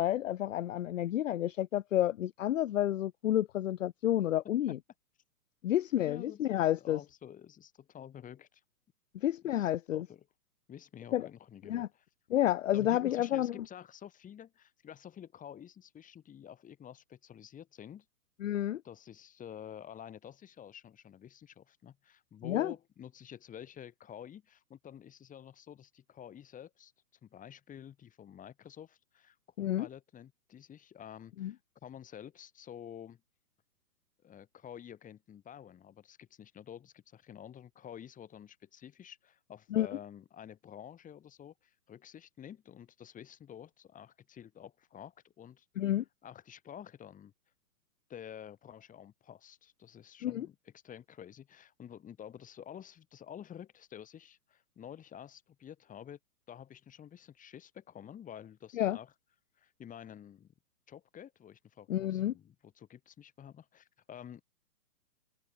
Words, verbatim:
Zeit einfach an an Energie reingesteckt habe für nicht ansatzweise so coole Präsentation oder Uni. Visme, Ja, das Visme ist heißt auch es. so. Es ist total verrückt. Es Visme ist heißt total es. verrückt. Wissen wir Ich habe, aber noch nie ja, gehört. ja, also da Und, habe und ich so einfach schnell, es gibt auch so viele, es gibt auch so viele K Is inzwischen, die auf irgendwas spezialisiert sind. mhm. Das ist, äh, alleine das ist ja schon, schon eine Wissenschaft. Ne? Ja, Wo nutze ich jetzt welche K I? Und dann ist es ja noch so, dass die K I selbst, zum Beispiel die von Microsoft, mhm. Copilot nennt die sich, ähm, Mhm. kann man selbst so äh, K I-Agenten bauen. Aber das gibt es nicht nur dort, das gibt es auch in anderen K Is, wo dann spezifisch auf Mhm. ähm, eine Branche oder so Rücksicht nimmt und das Wissen dort auch gezielt abfragt und Mhm. auch die Sprache dann der Branche anpasst. Das ist Mhm. schon extrem crazy. Und, und aber das alles, das Allerverrückteste, was ich neulich ausprobiert habe, da habe ich dann schon ein bisschen Schiss bekommen, weil das dann Ja. auch in meinen Job geht, wo ich dann frage, was, Mhm. wozu gibt es mich überhaupt noch? Ähm,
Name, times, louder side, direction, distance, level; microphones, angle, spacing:
voice 1, 0.0-4.8 5.6-7.0 9.1-10.1 11.1-11.3 11.6-11.9 12.3-13.6 18.4-18.8 22.4-22.7 29.6-29.9 31.4-31.5 39.7-39.9 45.8-46.0 50.2-50.5 58.7-59.0 61.9-62.3, left 12 dB, 55° left, 0.7 m, -30 dB
voice 2, 6.1-8.6 9.5-10.2 10.7-12.0 12.7-18.1 18.8-26.9 27.2-33.2 34.2-45.7 46.2-47.3 48.1-56.2 56.5-59.1 59.6-60.5 60.9-64.4, left 9 dB, 15° left, 7.7 m, -50 dB
figure-of-eight pair, 125°, 47 cm